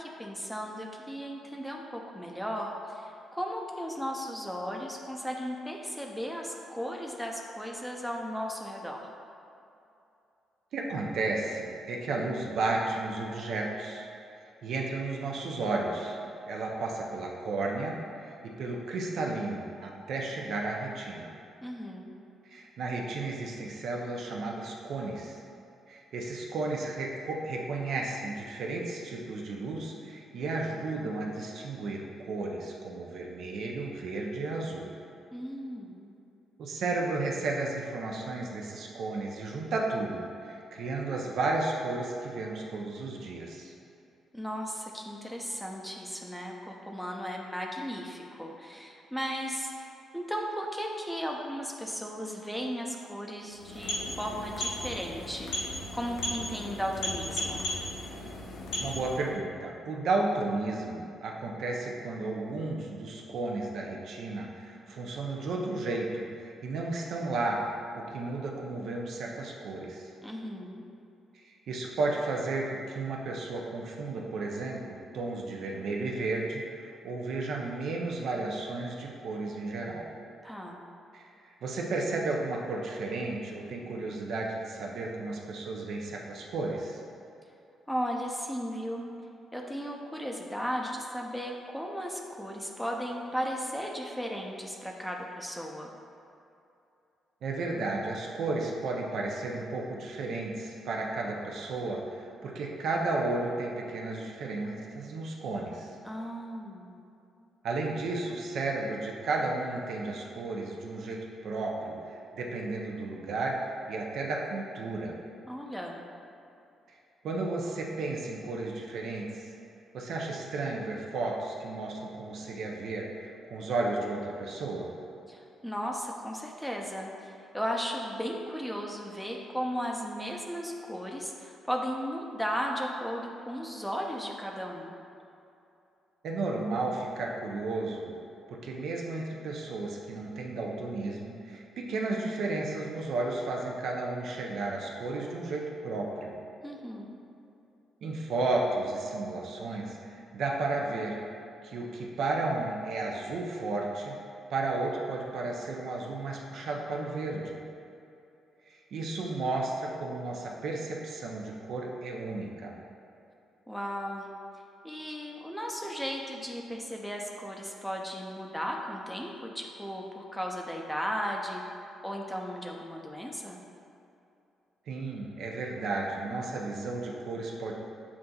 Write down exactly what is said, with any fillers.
Aqui pensando, eu queria entender um pouco melhor como que os nossos olhos conseguem perceber as cores das coisas ao nosso redor. O que acontece é que a luz bate nos objetos e entra nos nossos olhos. Ela passa pela córnea e pelo cristalino até chegar à retina. Uhum. Na retina existem células chamadas cones. Esses cones reco- reconhecem diferentes tipos de luz e ajudam a distinguir cores como vermelho, verde e azul. Hum. O cérebro recebe as informações desses cones e junta tudo, criando as várias cores que vemos todos os dias. Nossa, que interessante isso, né? O corpo humano é magnífico. Mas então por que que algumas pessoas veem as cores de forma diferente, como quem tem daltonismo? Uma boa pergunta. O daltonismo acontece quando alguns dos cones da retina funcionam de outro jeito e não estão lá, o que muda como vemos certas cores. Uhum. Isso pode fazer com que uma pessoa confunda, por exemplo, tons de vermelho e verde, ou veja menos variações de cores em geral. Tá. Você percebe alguma cor diferente ou tem curiosidade de saber como as pessoas veem certas cores? Olha, sim, viu? Eu tenho curiosidade de saber como as cores podem parecer diferentes para cada pessoa. É verdade, as cores podem parecer um pouco diferentes para cada pessoa, porque cada olho tem pequenas diferenças nos cones. Ah. Além disso, o cérebro de cada um entende as cores de um jeito próprio, dependendo do lugar e até da cultura. Olha. Quando você pensa em cores diferentes, você acha estranho ver fotos que mostram como seria ver com os olhos de outra pessoa? Nossa, com certeza. Eu acho bem curioso ver como as mesmas cores podem mudar de acordo com os olhos de cada um. É normal ficar curioso, porque mesmo entre pessoas que não têm daltonismo, pequenas diferenças nos olhos fazem cada um enxergar as cores de um jeito próprio. Uhum. Em fotos e simulações, dá para ver que o que para um é azul forte, para outro pode parecer um azul mais puxado para o verde. Isso mostra como nossa percepção de cor é única. Uau! E o nosso jeito de perceber as cores pode mudar com o tempo, tipo por causa da idade ou então de alguma doença? Sim, é verdade. Nossa visão de cores pode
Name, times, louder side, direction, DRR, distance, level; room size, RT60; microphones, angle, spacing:
voice 1, 0.0-9.1 21.6-22.1 35.3-36.2 44.3-57.7 70.2-70.8 80.4-80.8 87.9-89.1 89.5-95.9 106.0-107.0 115.5-116.0 125.3-134.9 146.6-147.2 163.7-164.3 164.8-173.6, equal, ahead, 0 dB, 0.5 m, -36 dB
voice 2, 10.7-14.1 14.6-16.2 16.5-21.3 22.5-25.4 25.9-34.9 36.6-43.7 58.8-67.6 68.0-70.1 71.4-80.1 81.1-87.0 97.4-105.9 107.6-115.2 117.2-119.5 119.9-124.9 136.2-138.1 138.5-146.3 148.0-151.2 151.6-154.2 154.5-157.6 158.7-162.8 174.9-177.7, right 3 dB, 70° right, -1 dB, 0.5 m, -33 dB
sound 1, 53.5-59.3, left 1 dB, 75° left, 0.6 m, -36 dB
7.0 x 2.6 x 2.3 m, 2.7 s
cardioid pair, 90°, 0 cm